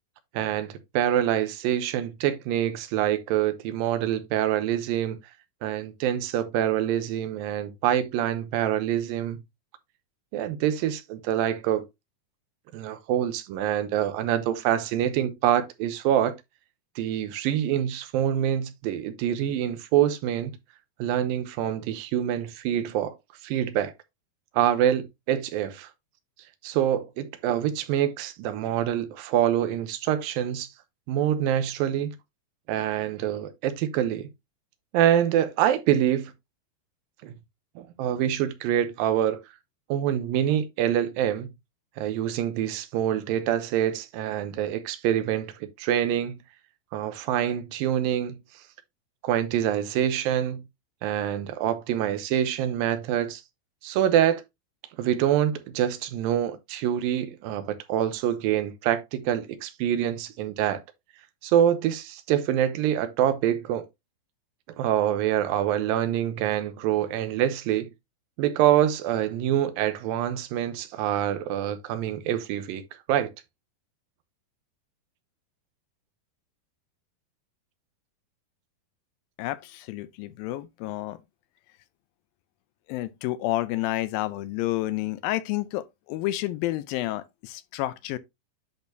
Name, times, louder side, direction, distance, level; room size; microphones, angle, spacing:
voice 1, 0.3-5.2 5.6-9.4 10.3-11.8 12.7-16.3 17.0-20.6 21.0-23.1 23.4-23.9 24.5-25.9 26.6-30.7 31.1-32.2 32.7-34.3 34.9-36.3 37.2-37.3 37.8-39.4 39.9-41.5 42.0-46.4 46.9-48.4 49.2-50.6 51.0-53.4 53.8-54.4 55.0-60.8 61.4-63.9 64.8-67.9 68.4-72.8 73.1-73.3, right 11 dB, 80° right, 2.4 m, -25 dB
voice 2, 79.4-81.2 82.9-88.2, left 16 dB, 80° left, 2.3 m, -30 dB
10.5 x 4.3 x 2.7 m
omnidirectional pair, 4.3 m